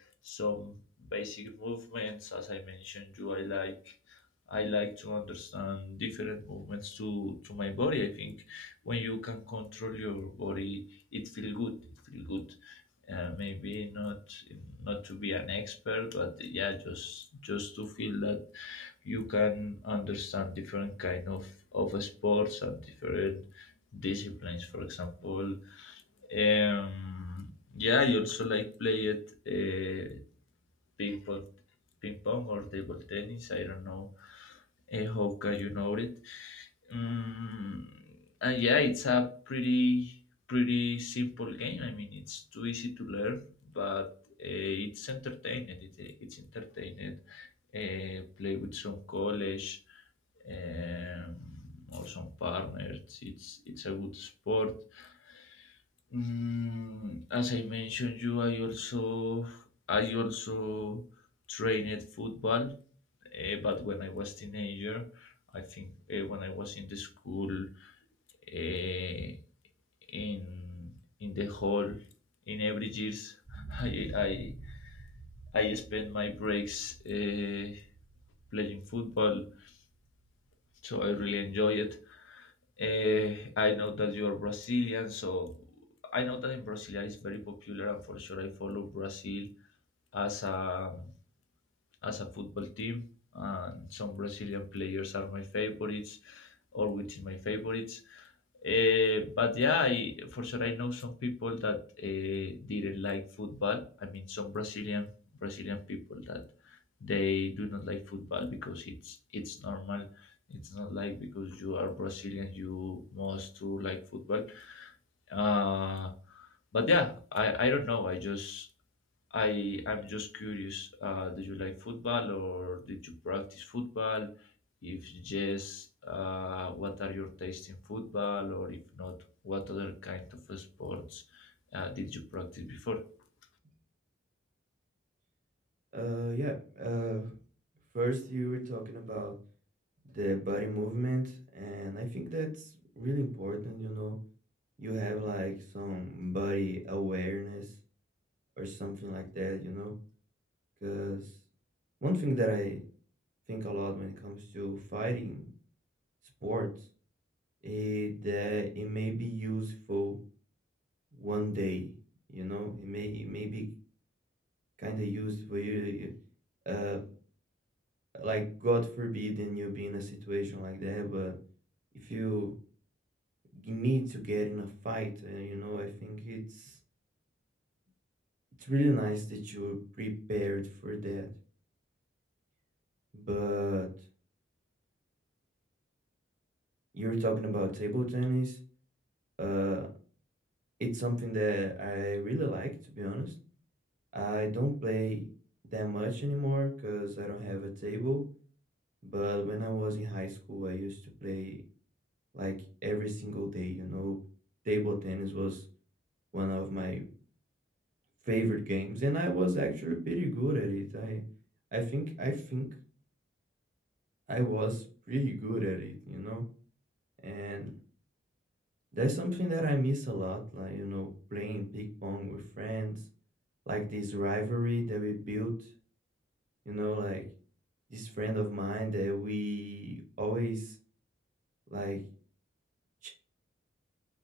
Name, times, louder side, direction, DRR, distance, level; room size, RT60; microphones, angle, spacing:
voice 1, 0.2-0.7 1.0-4.2 4.5-10.8 11.1-11.8 12.1-12.8 13.1-26.0 26.3-29.2 29.5-30.2 31.0-31.4 32.0-34.6 34.9-38.0 38.4-40.2 40.5-44.1 44.4-47.5 47.7-50.0 50.4-55.7 56.1-59.6 59.9-61.0 61.5-62.7 63.3-67.9 68.5-69.4 70.1-70.9 71.2-72.0 72.5-74.9 75.5-77.8 78.5-79.7 80.8-82.5 82.8-85.5 86.1-89.5 90.1-91.1 92.0-93.0 93.3-98.3 98.6-105.1 105.4-106.4 107.0-114.9 115.3-118.7 119.3-124.3 124.8-129.1 129.4-133.0, left 3 dB, 85° left, 6 dB, 0.5 m, -34 dB
sound 1, 73.4-81.3 81.8-81.9, right 2 dB, 60° left, 1.4 m, -48 dB
voice 2, 135.9-137.4 137.9-139.4 140.1-142.7 143.0-144.2 144.8-147.6 148.6-149.9 150.8-151.2 152.0-152.8 153.5-155.4 156.4-156.7 157.6-160.2 161.2-161.9 162.3-163.7 164.8-166.1 166.7-167.0 168.2-171.4 172.0-172.5 173.5-176.7 178.6-181.3 183.1-183.9 186.9-188.6 189.4-189.9 190.8-193.3 194.1-195.2 195.7-198.2 199.0-201.6 202.3-202.6 202.8-204.2 204.7-205.6 206.3-207.0 208.3-211.2 211.7-212.7 214.3-216.4 217.2-217.7 218.9-223.0 223.7-225.5 226.7-227.2 227.9-230.7 231.7-232.0 233.0-233.1, equal, 40° right, 3 dB, 0.6 m, -33 dB
2.5 x 2.3 x 2.8 m, 0.39 s
head